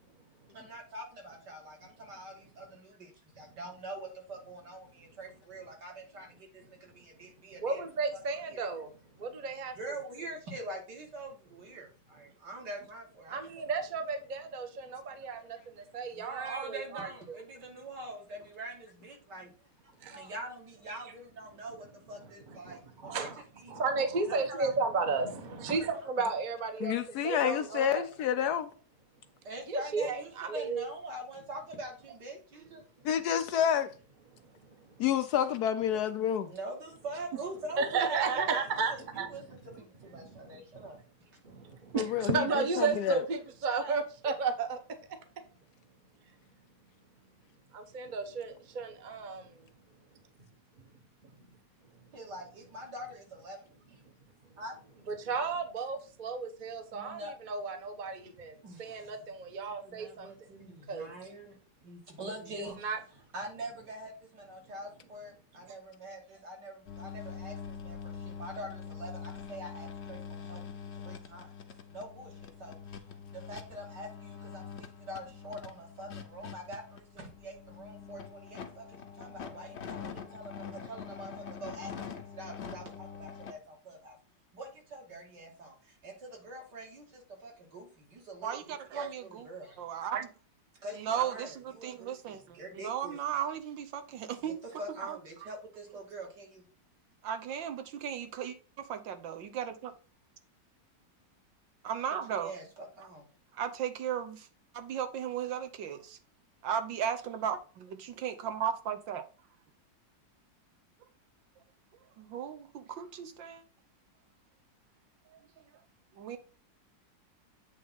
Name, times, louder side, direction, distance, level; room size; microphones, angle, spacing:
voice 1, 0.5-7.8 8.1-8.2 8.5-8.6 9.7-13.6 16.1-19.7 20.1-23.3 23.6-23.8 24.3-24.7 25.6-25.8 29.4-32.9 36.4-38.6 38.9-41.0 52.1-54.0 54.6-54.8 55.2-55.5 56.9-57.3 58.6-59.3 59.8-61.6 61.8-62.9 63.3-71.5 71.9-78.8 79.2-81.9 82.3-84.2 84.5-89.8 90.8-93.2 94.4-94.5 94.8-96.6 102.1-103.3, right 1 dB, 65° right, 3.0 m, -44 dB
voice 2, 7.6-8.9 9.2-9.7 13.3-17.4 20.0-20.2 22.5-23.3 23.7-27.0 27.2-28.0 29.7-30.9 34.8-34.9 37.8-39.6 40.2-40.9 41.4-44.8 47.7-49.6 55.1-60.3 60.9-61.1 62.8-63.0, right 4 dB, 35° right, 0.9 m, -33 dB
voice 3, 26.8-28.7 33.0-33.9 35.0-36.5 41.9-43.2, left 9 dB, 70° left, 1.0 m, -29 dB
sound 1, 66.9-83.5, left 7 dB, 50° left, 0.9 m, -44 dB
voice 4, 88.4-89.5 89.8-90.3 90.9-94.6 95.0-95.5 97.2-99.9 101.8-102.5 103.5-104.5 104.7-106.2 106.6-109.2 112.2-113.6 115.3-115.6 116.1-116.4, right 8 dB, 85° right, 1.7 m, -36 dB
8.4 x 3.7 x 5.5 m
omnidirectional pair, 2.0 m